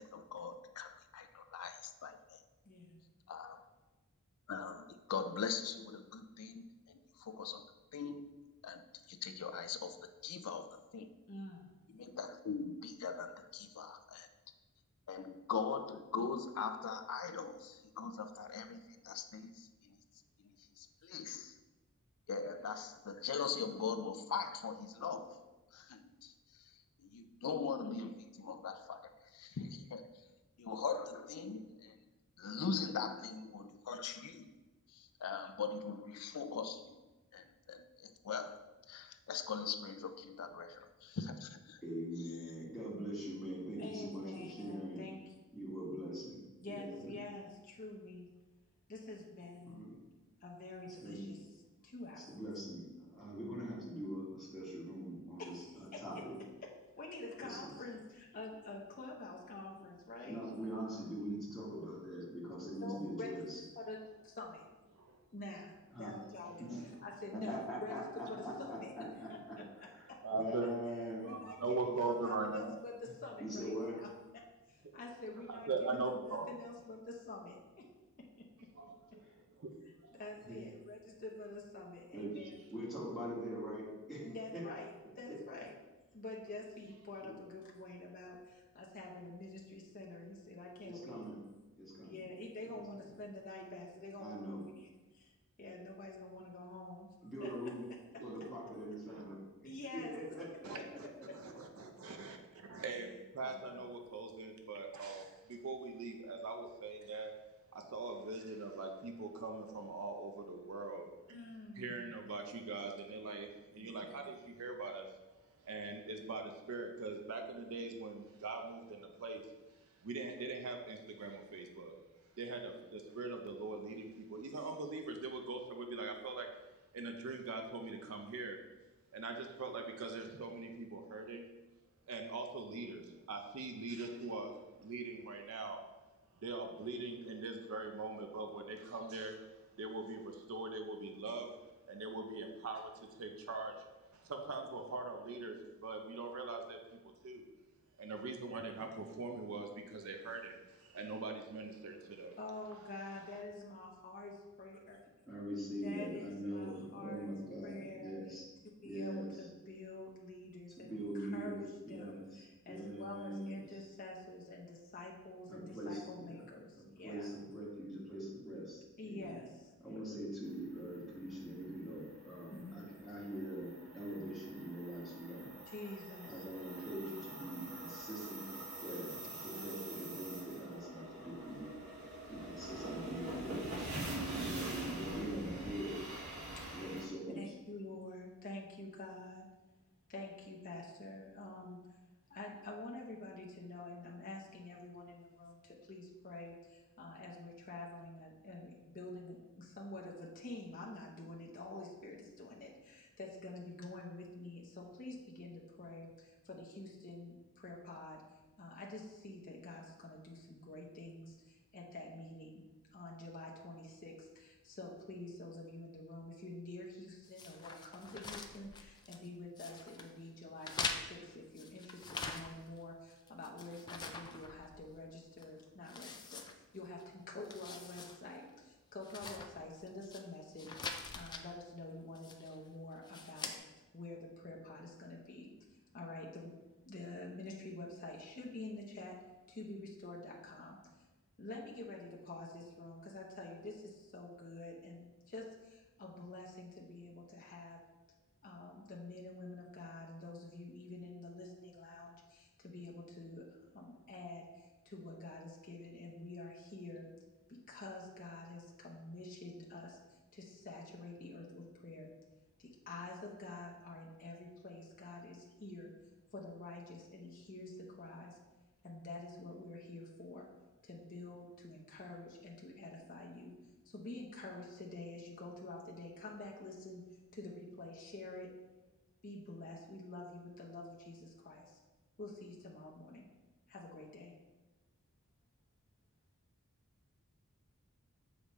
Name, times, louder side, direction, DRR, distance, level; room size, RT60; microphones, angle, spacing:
voice 1, 0.0-2.4 3.3-3.6 4.5-7.6 7.9-8.3 8.6-8.8 9.1-10.0 10.2-11.1 11.9-14.3 15.1-19.9 20.8-21.5 22.3-25.3 25.7-26.3 27.0-30.0 30.6-31.9 32.4-34.5 34.9-36.9 37.3-38.6 38.9-41.8, left 6 dB, 80° left, 9 dB, 0.4 m, -41 dB
voice 2, 2.7-3.1 11.3-11.7 43.8-45.4 46.6-48.3 48.9-49.8 50.4-51.5 51.8-52.3 55.4-55.6 55.9-56.0 57.0-60.4 62.7-63.3 63.6-64.6 65.3-66.7 67.0-67.9 68.3-68.9 69.3-69.4 71.2-74.1 74.7-77.8 78.4-78.5 80.1-82.6 84.2-85.7 86.1-91.2 92.0-94.9 95.1-95.3 95.6-97.1 97.4-97.5 99.6-100.2 100.7-100.8 103.4-104.0 111.3-112.0 113.8-114.1 152.4-155.0 155.8-157.3 157.6-158.1 158.8-167.3 169.0-169.7 172.5-172.9 175.7-176.4 179.5-180.1 187.4-189.5 190.1-191.8 192.3-208.2 208.6-212.6 212.9-226.4 226.7-230.7 231.1-233.5 233.9-235.5 235.9-236.6 236.9-239.1 239.5-240.8 241.4-247.8 248.4-257.0 257.5-262.1 262.6-265.9 266.3-268.4 268.8-270.5 270.8-273.5 273.9-277.0 277.3-278.5 279.2-281.8 282.2-283.3 283.7-284.3, left 2 dB, 40° left, -2 dB, 0.8 m, -48 dB
voice 3, 41.8-45.0 45.5-47.2 49.6-49.9 51.0-51.2 52.3-56.3 57.5-57.6 60.2-63.6 65.9-66.1 66.6-66.8 67.5-69.5 69.9-71.3 73.4-74.0 80.5-80.7 82.1-82.3 82.7-84.6 85.3-85.4 87.2-87.3 90.8-91.4 91.8-92.2 92.6-92.8 94.2-94.6 97.2-97.8 98.2-99.4 99.9-101.0 155.3-158.4 158.8-159.3 160.8-163.6 165.5-166.4 166.7-169.4 169.8-175.5 176.2-181.7 182.3-183.9 184.3-186.0 186.6-187.4, equal, ahead, -8 dB, 1.8 m, -43 dB
voice 4, 70.2-70.8 71.2-72.7 74.8-75.0 75.4-76.5 78.6-79.3 79.5-80.1 98.2-98.3 99.1-99.4 100.6-101.1 101.3-107.3 107.7-111.4 111.8-115.1 115.6-119.5 120.0-121.9 122.4-126.5 126.9-128.6 129.1-131.4 132.1-135.8 136.4-139.5 139.8-141.5 141.8-143.8 144.1-147.5 148.0-152.4, right 3 dB, 70° right, 5 dB, 0.6 m, -42 dB
sound 1, 170.6-187.1, right 1 dB, 90° right, 1.7 m, -45 dB
sound 2, 217.3-219.3 219.6-220.1 220.6-222.8 223.1-225.0 225.4-225.5 225.9-227.0 227.4-228.2 228.5-228.6 229.0-230.2 230.6-231.4 232.1-232.6 233.0-233.6, left 4 dB, 20° left, 0.3 m, -44 dB
6.7 x 5.0 x 3.1 m, 1.1 s
head